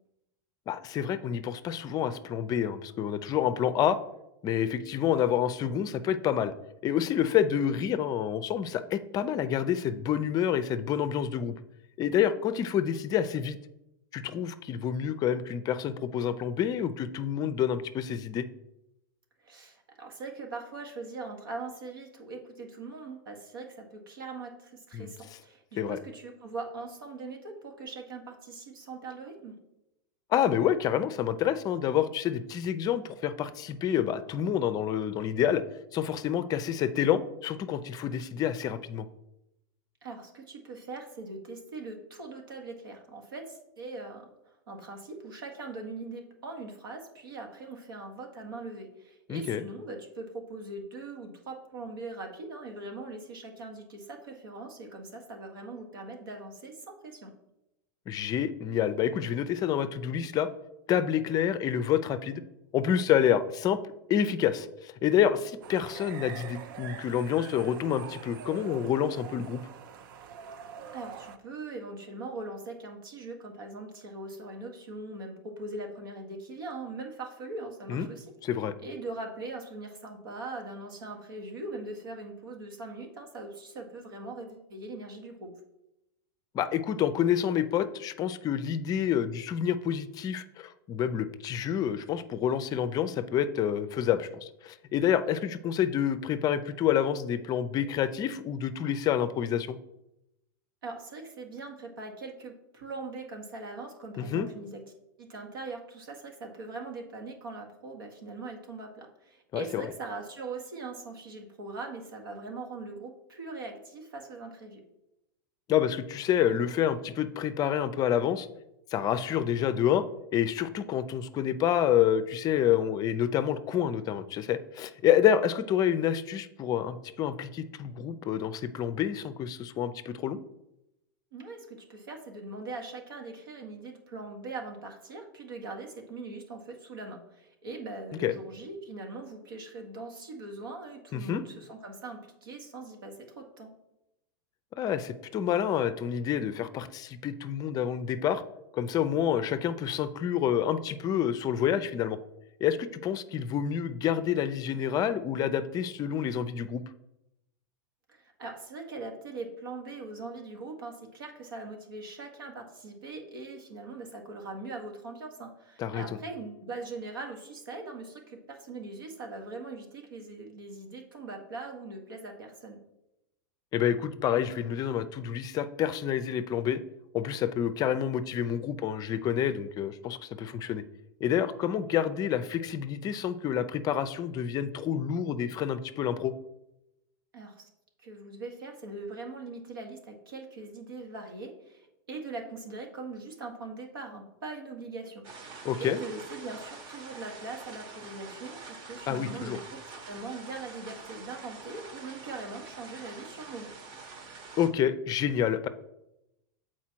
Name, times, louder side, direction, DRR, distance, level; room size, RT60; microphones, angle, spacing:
voice 1, 0.7-4.0 4.4-6.5 6.8-11.5 12.0-13.6 14.1-18.5 24.9-25.1 25.8-26.0 30.3-35.6 35.9-39.1 49.3-49.6 58.1-60.5 60.9-62.4 62.7-63.8 64.1-69.6 77.9-78.1 78.4-78.7 86.5-99.8 104.2-104.5 109.5-109.9 115.7-118.5 118.9-120.1 120.3-130.4 138.2-138.3 141.1-141.4 144.8-148.4 148.7-152.2 152.6-156.8 165.8-166.2 173.7-176.8 177.1-180.8 181.2-186.3 195.6-196.0 199.1-199.6 204.6-205.7, left 9 dB, 35° left, 13 dB, 0.5 m, -28 dB
voice 2, 19.4-29.5 40.0-44.3 44.7-57.3 70.9-78.3 78.8-85.5 100.8-104.8 105.2-114.8 131.3-143.7 158.1-172.8 187.3-187.7 188.0-199.8 200.0-203.7, right 3 dB, 85° right, 2 dB, 1.5 m, -41 dB
sound 1, 65.6-71.4, right 8 dB, 70° right, 0.6 m, -45 dB
sound 2, 195.2-204.7, right 4 dB, 45° right, 1.1 m, -46 dB
7.2 x 4.4 x 4.5 m, 0.88 s
hypercardioid pair, 120°, 11 cm